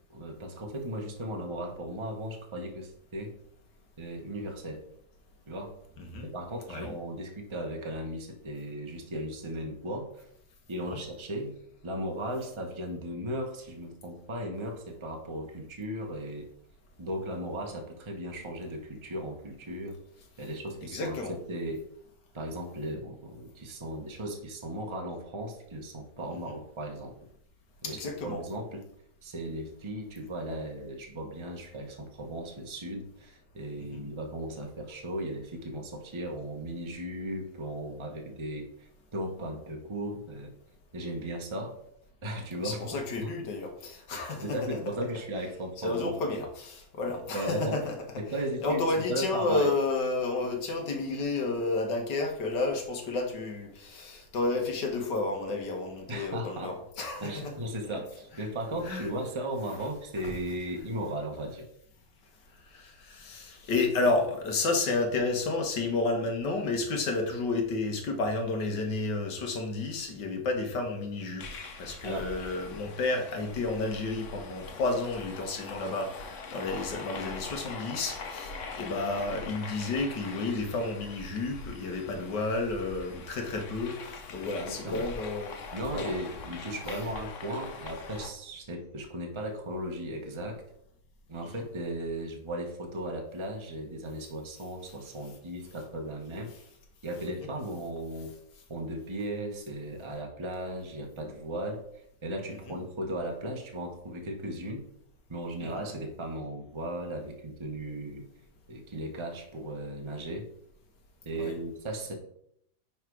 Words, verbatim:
Euh, parce qu'en fait, moi justement, la morale pour moi, avant, je croyais que c'était euh, universel. Tu vois? Et Mhm. par contre, Ouais. j'en discutais avec un ami, c'était juste il y a une semaine ou quoi, et on a cherché. La morale, ça vient de mœurs, si je me trompe pas, et mœurs, c'est par rapport aux cultures, et donc la morale, ça peut très bien changer de culture en culture. Il y a des choses qui sont Exactement. acceptées, par exemple, les- qui sont des choses qui sont morales en France et qui ne le sont pas au Maroc, par exemple. Et je te prends Exactement. l'exemple, c'est les filles, tu vois, là, je vois bien, je suis à Aix-en-Provence, le sud, et Mhm. il va commencer à faire chaud, il y a des filles qui vont sortir en mini-jupe, en- avec des tops un peu courts, euh, et j'aime bien ça, tu C'est pour vois. ça que tu es venu d'ailleurs. C'est ça, c'est pour ça que je suis à C'est la raison Aix-en-Provence. première. Voilà. Voilà. Et toi, les Et on études, t'aurait c'est dit, pas tiens, pareil. euh, tiens, t'es migré euh, à Dunkerque. Là, je pense que là, tu t'aurais réfléchi à deux fois, à mon avis, avant de monter euh, dans le Nord. C'est ça. Mais par contre, tu vois, ça au Maroc, c'est immoral, on va dire. Et alors, ça c'est intéressant, c'est immoral maintenant, mais est-ce que ça l'a toujours été? Est-ce que par exemple dans les années euh, soixante-dix, il n'y avait pas des femmes en mini-jupe? Parce que Alors, euh, mon père a été en Algérie pendant trois ans, il était enseignant là-bas dans les, dans les années soixante-dix, et bah, il me disait qu'il voyait des femmes en mini-jupe, il n'y avait pas de voile, euh, très très peu. Donc voilà, c'est quand non. même. euh, Non, et il touche vraiment un point. Après, je sais, je connais pas la chronologie exacte, mais en fait, euh, je vois les photos à la plage des années soixante, soixante-dix, quatre-vingts même. Il y avait les femmes en, en deux pièces et à la plage, il n'y a pas de voile. Et là, tu prends une photo à la plage, tu vas en trouver quelques-unes, mais en général, c'est des femmes en voile avec une tenue euh, qui les cache pour euh, nager. Oui. Et ça, c'est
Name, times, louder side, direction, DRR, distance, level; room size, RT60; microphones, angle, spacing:
voice 1, 0.1-3.4 4.0-4.8 5.5-5.7 6.2-10.3 10.7-11.5 11.8-16.5 17.0-20.0 20.4-21.8 22.3-27.3 27.8-28.8 29.2-40.5 40.9-41.7 42.2-42.9 43.2-43.3 44.4-46.2 47.3-47.9 48.2-49.7 56.1-56.7 57.2-61.7 72.0-72.3 84.6-85.0 85.7-90.6 91.3-96.5 97.0-98.3 98.7-101.8 102.2-104.8 105.3-108.2 108.7-110.5 111.2-112.2, right 1 dB, 20° right, 2 dB, 1.1 m, -36 dB
voice 2, 6.0-6.3 6.7-6.9 10.9-11.0 20.8-21.3 26.5-26.6 27.8-28.4 33.8-34.0 42.5-44.8 45.8-48.0 48.6-57.5 58.8-59.1 60.2-60.3 62.7-85.6 85.9-86.1 91.5-91.6 102.7-102.8 105.6-105.8 111.4-111.6, left 3 dB, 85° left, 4 dB, 2.0 m, -31 dB
sound 1, 71.4-88.3, left 4 dB, 55° left, 1.1 m, -43 dB
10.0 x 4.1 x 4.8 m, 0.72 s
omnidirectional pair, 1.8 m